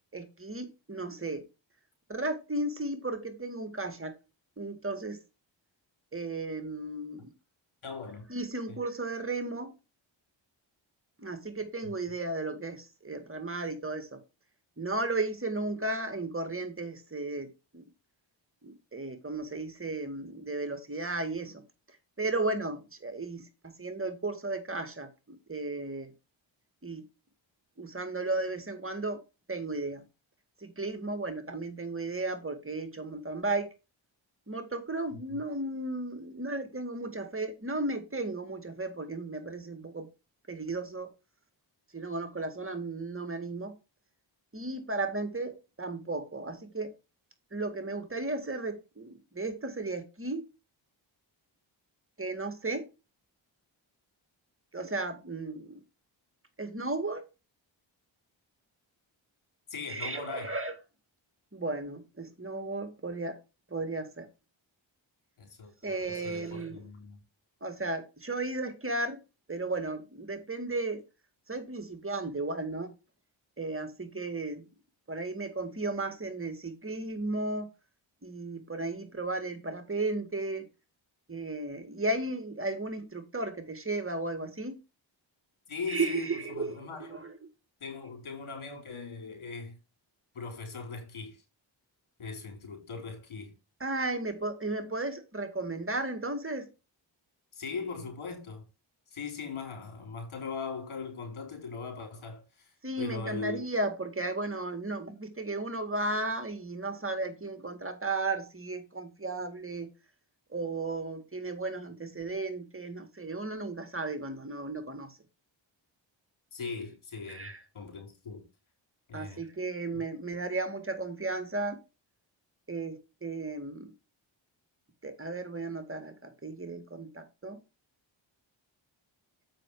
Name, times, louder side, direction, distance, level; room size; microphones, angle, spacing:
voice 1, 0.1-1.4 2.1-4.1 4.6-5.2 6.1-7.3 8.3-9.7 11.2-14.2 14.8-17.5 17.7-17.8 18.6-21.6 22.2-26.1 26.8-27.0 27.8-29.2 29.5-30.0 30.6-33.7 34.5-40.1 40.5-41.1 41.9-43.7 44.5-46.9 47.5-50.4 52.2-52.9 54.7-55.8 56.6-57.3 59.9-60.7 61.5-63.4 63.7-64.3 65.8-66.8 67.6-69.2 69.5-71.0 71.5-72.9 73.6-74.6 75.1-77.7 78.2-80.6 81.3-84.8 85.9-86.8 87.1-87.3 93.8-96.7 102.8-109.9 110.5-115.2 117.3-117.6 119.1-121.8 122.7-123.9 125.0-127.6, right 2 dB, 25° right, 2.0 m, -34 dB
voice 2, 7.8-8.3 8.7-8.8 11.8-11.9 35.1-35.4 59.7-60.6 65.4-67.2 85.7-87.1 87.8-89.8 90.3-91.4 92.2-93.5 97.5-98.6 99.1-103.6 116.5-118.5 119.1-119.4 119.9-120.0, left 4 dB, 80° left, 4.2 m, -40 dB
7.5 x 5.8 x 4.8 m
cardioid pair, 65°, 48 cm